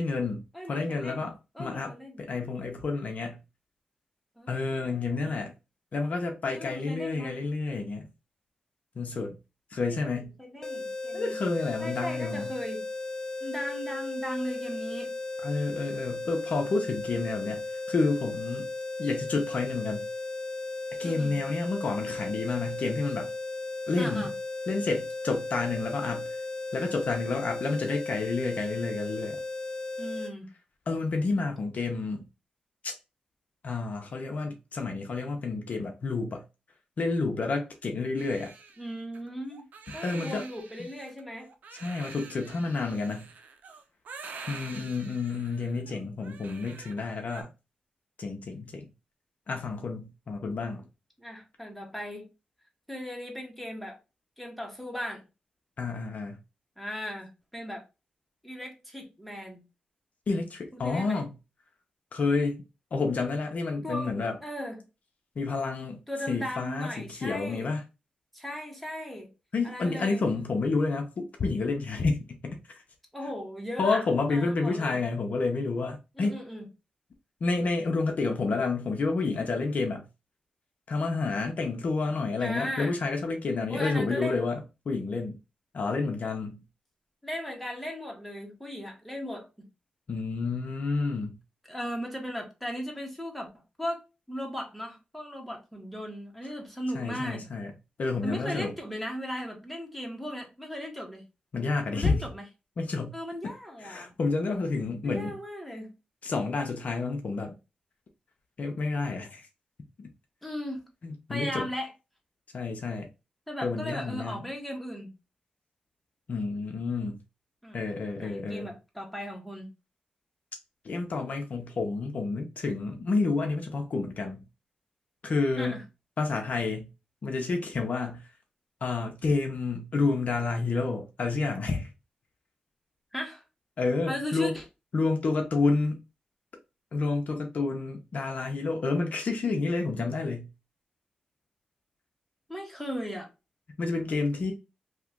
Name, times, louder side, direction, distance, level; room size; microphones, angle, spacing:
voice 1, 0.0-3.4 4.5-5.5 5.9-8.1 9.0-9.4 9.7-10.3 11.1-12.5 15.4-18.7 19.0-20.1 21.0-23.3 23.9-24.3 24.7-26.4 26.7-29.4 30.9-32.3 32.8-32.9 33.6-36.4 37.0-38.5 40.0-40.5 40.8-40.9 41.7-43.3 44.5-47.5 48.2-48.9 49.5-50.9 55.8-56.4 60.3-61.3 62.1-62.6 62.9-64.4 65.4-66.0 66.3-67.8 69.5-72.6 73.8-76.4 77.4-80.1 80.9-85.4 85.7-86.6 90.1-91.4 96.9-97.7 98.0-98.7 101.5-102.2 102.8-103.1 103.4-103.5 103.8-105.4 106.2-107.6 108.6-109.5 110.0-110.1 111.0-111.7 112.5-113.1 113.6-114.4 116.3-117.2 117.7-118.7 120.8-124.4 125.2-125.8 126.2-126.9 127.2-128.2 128.8-131.9 133.8-134.5 134.9-136.0 136.9-140.5 143.8-144.5, left 3 dB, 60° left, 0.6 m, -30 dB
voice 2, 0.5-1.3 1.5-2.7 4.4-5.3 6.5-7.4 9.9-11.5 11.8-12.9 13.4-15.2 21.0-21.4 24.0-24.3 30.0-30.5 38.8-39.7 39.9-41.5 44.4-45.0 51.2-52.3 52.9-54.0 54.4-55.2 56.8-57.8 58.4-59.6 60.7-61.2 63.8-64.2 64.4-64.8 66.1-67.7 68.3-69.3 69.6-70.2 73.1-75.1 76.1-76.7 82.4-82.9 83.7-84.4 87.2-89.7 91.7-93.5 93.8-97.4 98.2-101.2 101.9-102.4 103.1-104.1 105.0-105.9 110.4-110.9 111.3-111.9 113.5-115.1 117.6-117.8 118.2-119.7 125.6-125.8 133.1-133.4 134.1-134.6 142.5-143.3, equal, ahead, 1.2 m, -37 dB
sound 1, 10.6-30.3, left 3 dB, 25° left, 0.4 m, -36 dB
Crying sobbing, 38.2-47.4, right 5 dB, 75° right, 0.6 m, -46 dB
2.9 x 2.4 x 3.6 m
cardioid pair, 75°, 3 cm